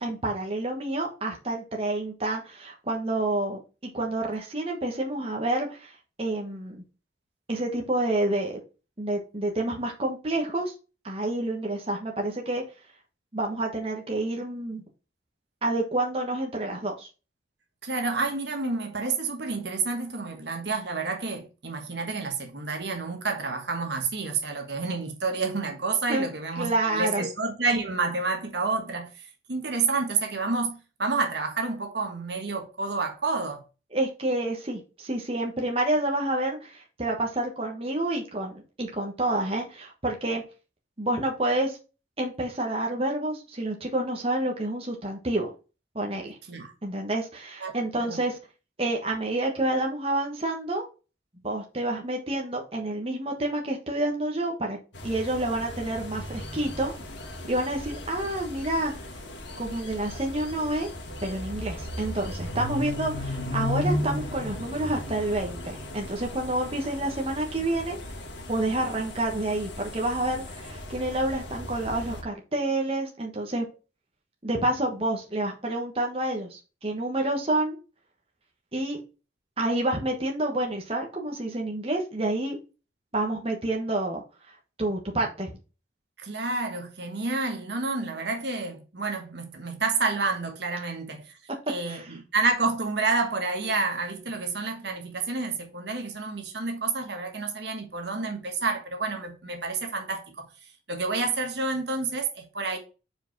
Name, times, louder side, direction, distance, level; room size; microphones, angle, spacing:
voice 1, 0.0-6.8 7.5-8.6 9.0-10.7 11.0-12.6 13.3-14.8 15.6-17.1 26.1-26.3 26.6-27.3 33.9-40.4 41.0-41.8 42.2-45.5 45.9-46.4 46.8-48.4 48.8-50.8 51.4-54.8 55.0-56.9 57.5-58.9 59.6-60.9 61.2-68.0 68.5-73.6 74.4-77.8 78.7-79.0 79.6-82.6 83.1-84.2 84.8-85.5 91.9-92.1, right 1 dB, 30° right, 1.3 m, -28 dB
voice 2, 17.8-33.6 46.5-46.7 47.6-48.2 86.2-91.4 91.7-100.5 100.9-102.8, right 3 dB, 70° right, 1.4 m, -29 dB
sound 1, 54.9-72.2, left 1 dB, 80° left, 1.8 m, -36 dB
5.1 x 4.8 x 4.6 m
head